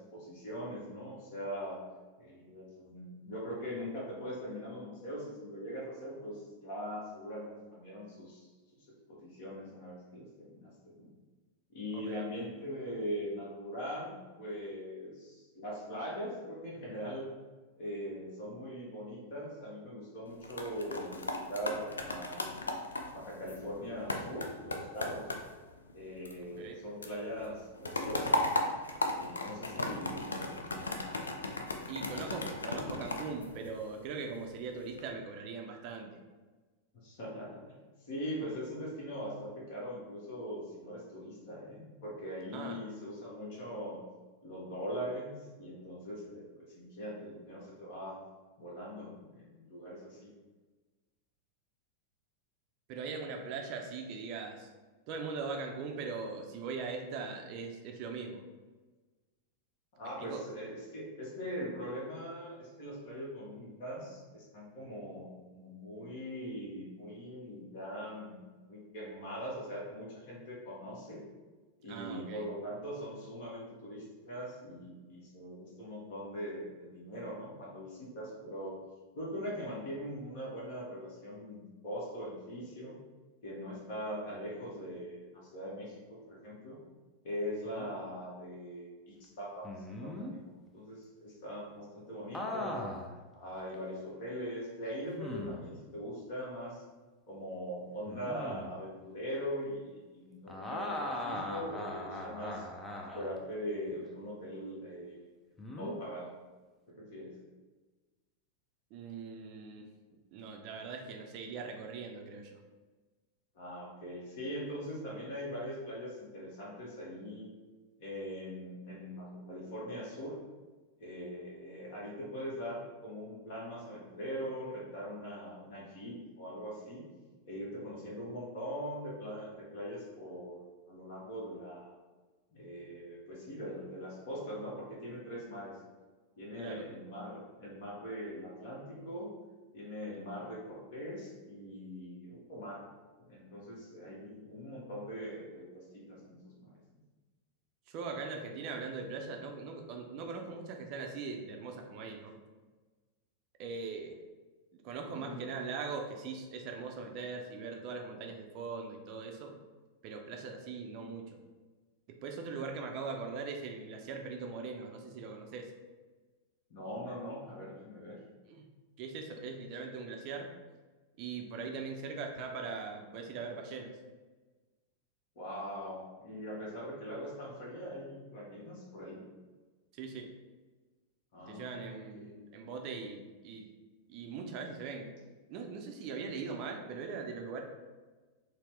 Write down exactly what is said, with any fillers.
exposiciones, ¿no? O sea, eh, yo creo que nunca te puedes terminar los museos y si lo llegas a hacer, pues ya seguramente cambiaron sus, sus exposiciones una vez que las terminaste, ¿no? Y de Ok. ambiente natural, pues las playas, creo que en general eh, son muy bonitas. A mí me gustó mucho visitar a Baja California Sur, Los Cabos. Eh, Ok. son playas preciosas. Eh, no sé si... Y conozco, conozco Cancún, pero creo que como sería turista me cobrarían bastante. Sí, pues es un destino bastante caro, incluso si no eres turista, ¿eh? Porque ahí Ah, se usan mucho los dólares y entonces, eh, pues imagínate, el dinero se te va volando en, en lugares así. pero ¿hay alguna playa así que digas, todo el mundo va a Cancún, pero si voy a esta es, es lo mismo? ¿Me Ah, pues explico? eh, es que, es que el problema es que las playas bonitas están como, como muy, muy ya muy quemadas, o sea, mucha gente conoce Ah, y ok. por lo tanto son sumamente turísticas y, y se gasta un montón de, de dinero, ¿no? Cuando visitas, pero creo que una que mantiene un- una buena relación costo-beneficio, que no está tan lejos de la Ciudad de México, por ejemplo, es Sí. la de Ixtapas, Mm. Tabasco. Entonces está bastante bonito, Ah. hay varios hoteles, de ahí depende Hmm. también si te gusta más como onda Mm. aventurero y, y no tener tanto Ah, flujo o te ah, gusta ah, más ah, ah. quedarte en un hotel eh, todo Mm. pagado. ¿Qué prefieres? Mm, no, la verdad es que lo seguiría recorriendo, creo yo. Ah, ok. Sí, entonces también hay varias playas interesantes ahí en, en Baja California Sur. Eh, ahí te puedes dar como un plan más aventurero, rentar una, una Jeep o algo así, e irte conociendo un montón de, pla- de playas por a lo largo de la, eh, pues sí, de, de las costas, ¿no? Porque tiene tres mares. Tiene Claro. el mar, el mar del Atlántico, tiene el mar de Cortés y otro mar. Entonces hay un montón de, de costitas en esos mares, ¿no? Yo acá en Argentina, hablando de playas, no, no, no conozco muchas que sean así de, de hermosas como ahí, ¿no? Eh, conozco más que Ujú. nada lagos, que sí es hermoso meterse y ver todas las montañas de fondo y todo eso, pero playas así no mucho. Después otro lugar que me acabo de acordar es el glaciar Perito Moreno, no sé si lo conoces. No, no, no. A ver, déjame ver. ¿Qué es eso? Es literalmente un glaciar y por ahí también cerca está para, puedes ir a ver ballenas. Wow. Y a pesar de que el agua es tan fría, ¿hay ballenas por ahí? Sí, sí, te llevan Ah, ok. en, en bote y, y, y muchas veces se ven. No, no sé si había leído mal, pero era de los lugares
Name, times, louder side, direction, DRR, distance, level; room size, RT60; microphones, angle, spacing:
voice 1, 0.0-1.8 2.2-11.1 11.7-17.3 17.8-22.5 23.1-25.3 25.9-28.8 29.1-31.0 36.9-44.0 44.4-48.1 48.6-50.3 59.9-68.4 68.7-71.2 71.8-78.8 79.1-83.0 83.4-86.8 87.2-92.9 93.3-96.8 97.3-102.7 103.1-105.2 105.8-106.3 106.9-107.4 113.5-117.5 118.0-120.4 121.0-127.1 127.4-130.6 130.9-132.0 132.5-135.8 136.4-139.3 139.7-142.8 143.2-146.7 155.1-155.4 166.7-168.2 175.3-179.3 181.3-182.4, equal, 50° left, -4 dB, 1.1 m, -41 dB
voice 2, 11.9-12.2 26.6-26.8 31.9-36.2 42.5-42.8 52.9-54.7 55.1-58.4 60.2-60.4 71.9-72.5 87.8-87.9 108.9-109.9 110.3-112.6 136.6-136.9 147.9-152.3 153.6-154.2 154.7-159.5 160.0-161.4 162.1-165.7 168.5-168.7 169.0-170.5 171.2-173.9 179.9-180.3 181.5-183.7 184.1-185.1 185.5-187.6, right 4 dB, 45° right, 3 dB, 0.5 m, -41 dB
sound 1, 20.3-26.8 27.0-34.2 34.7-35.0, left 2 dB, 75° left, 0.3 m, -37 dB
sound 2, 89.6-90.3 92.3-93.1 93.7-93.8 95.1-95.7 98.1-98.7 100.5-103.4 105.6-105.9, left 1 dB, 10° left, 0.5 m, -39 dB
4.0 x 2.1 x 3.2 m, 1.3 s
figure-of-eight pair, 90°, 0 cm